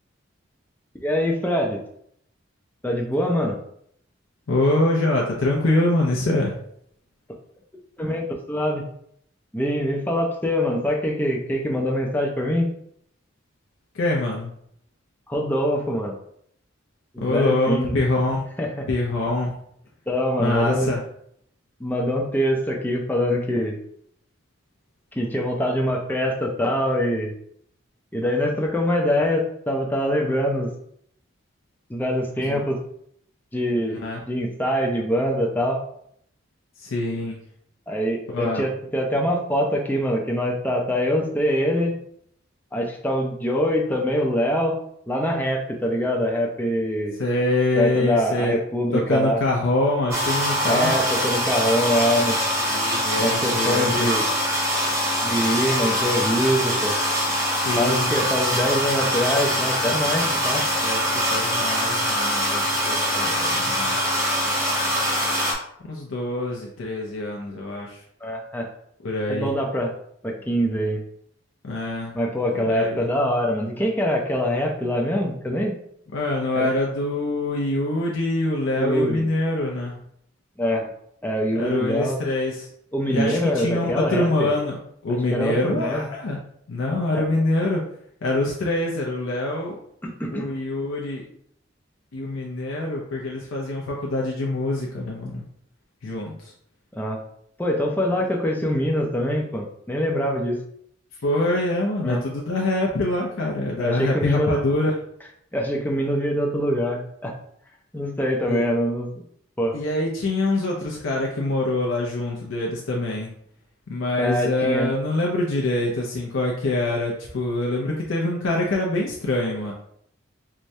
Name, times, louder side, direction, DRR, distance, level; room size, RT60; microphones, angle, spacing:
voice 1, 1.0-1.8 2.8-3.6 8.0-8.8 9.5-12.7 15.3-16.2 17.1-17.9 18.6-18.9 20.1-20.9 21.8-23.8 25.1-27.3 28.1-30.7 31.9-32.8 33.5-35.8 37.9-41.9 42.7-44.8 45.1-47.2 47.8-49.4 50.6-52.4 53.2-54.3 55.2-57.0 57.8-60.6 68.2-68.7 69.3-69.9 70.2-71.0 72.1-75.8 76.6-76.7 78.7-79.3 80.6-80.9 81.2-82.2 82.9-84.5 85.3-86.1 87.1-87.2 90.0-90.5 96.9-97.2 97.6-100.6 102.0-102.2 103.8-104.7 105.5-107.3 107.9-109.1 109.6-109.8 114.2-114.9, equal, 10° left, 0 dB, 0.5 m, -24 dB
voice 2, 4.5-6.6 13.9-14.5 17.2-18.4 18.9-19.5 20.4-21.0 32.4-32.7 33.8-34.2 36.8-37.4 38.3-38.6 47.2-48.5 48.9-50.9 52.6-54.1 56.2-56.4 57.6-58.2 60.8-64.3 65.8-68.0 69.0-69.5 71.6-72.2 72.5-73.1 76.1-80.0 81.5-82.7 83.1-84.8 85.0-86.4 86.7-87.8 88.2-89.8 90.3-91.3 92.1-95.4 96.0-96.5 101.2-105.0 108.5-108.6 109.7-113.3 113.9-119.7, left 2 dB, 80° left, -2 dB, 0.5 m, -25 dB
sound 1, 50.1-65.5, equal, 15° right, 0.8 m, -23 dB
4.6 x 2.1 x 2.7 m, 0.68 s
head